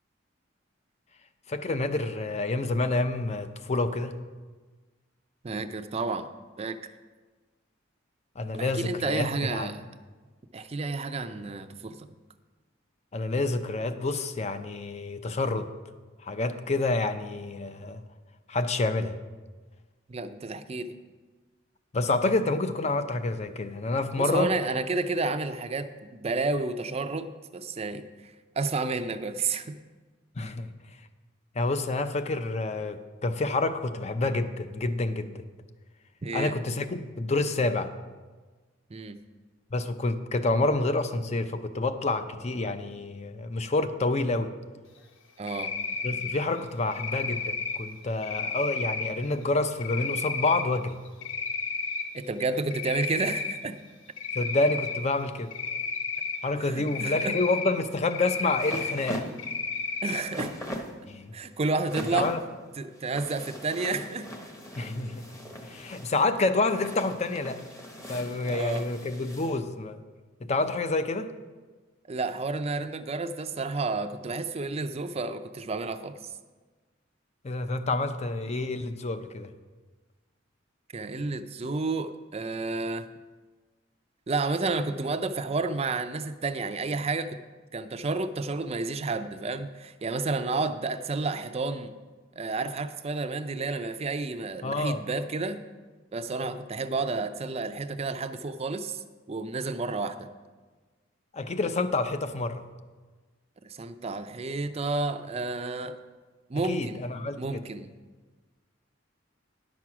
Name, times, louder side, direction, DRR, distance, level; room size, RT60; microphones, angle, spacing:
voice 1, 1.5-4.1 8.4-9.7 13.1-15.7 16.2-18.0 18.5-19.2 21.9-24.5 30.4-30.7 31.6-35.4 36.3-37.9 39.7-44.5 46.0-51.0 54.3-55.5 56.4-59.2 61.1-61.3 62.1-62.4 64.8-65.2 65.6-67.6 68.1-70.0 70.5-71.3 77.4-79.5 94.6-95.0 101.3-102.6 106.6-107.6, left 2 dB, 35° left, 10 dB, 0.5 m, -28 dB
voice 2, 5.4-6.3 6.6-6.9 8.5-9.9 10.5-12.0 20.1-20.9 24.2-28.0 28.6-29.8 36.2-36.5 38.9-39.2 45.4-45.8 52.1-53.8 56.6-57.4 60.0-60.6 61.3-62.3 62.8-64.3 68.5-68.9 72.1-76.2 80.9-83.1 84.3-87.4 87.7-91.9 92.3-95.6 96.1-100.3 103.6-106.0 106.5-107.0 107.4-107.9, right 3 dB, 30° right, 10 dB, 0.5 m, -31 dB
Cricket, 45.5-46.4 46.9-47.8 48.2-49.1 49.8-50.6 51.1-52.0 52.4-53.6 54.2-55.0 55.5-56.4 56.9-57.7 58.1-58.9 59.4-60.2, left 4 dB, 75° left, 1.0 m, -32 dB
sound 1, 57.9-69.6, equal, 15° left, 0.9 m, -41 dB
10.5 x 6.1 x 5.9 m, 1.3 s
head